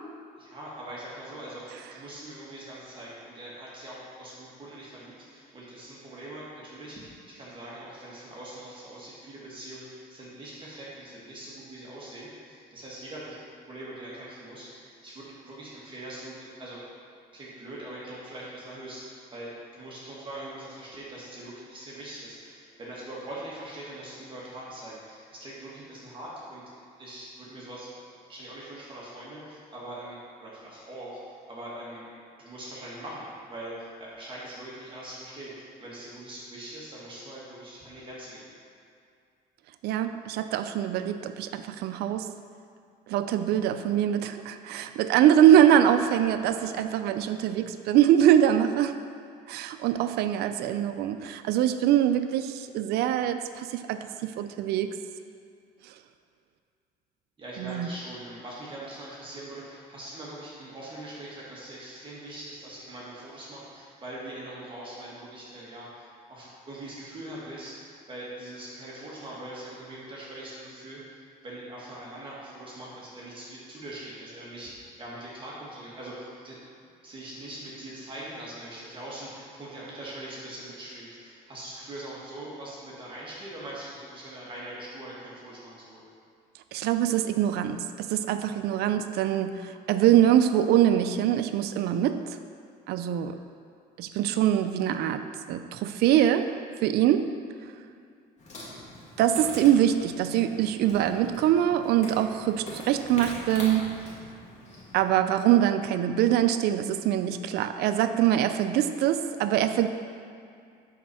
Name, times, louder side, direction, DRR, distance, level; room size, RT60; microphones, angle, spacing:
voice 1, 0.4-16.8 17.3-26.6 27.0-28.0 28.3-32.1 32.4-38.4 57.4-76.6 77.0-86.0, right 1 dB, 30° right, -6 dB, 1.7 m, -42 dB
voice 2, 39.8-42.4 43.1-48.9 49.5-55.0 55.8-55.9 57.6-57.9 86.7-92.4 92.9-93.4 94.0-96.5 96.8-97.4 99.2-104.0 104.9-109.9, right 11 dB, 75° right, 9 dB, 0.4 m, -23 dB
Insect, 98.4-105.1, left 1 dB, 45° left, 2.0 m, -43 dB
10.5 x 4.2 x 4.3 m, 2.4 s
cardioid pair, 110°, 17 cm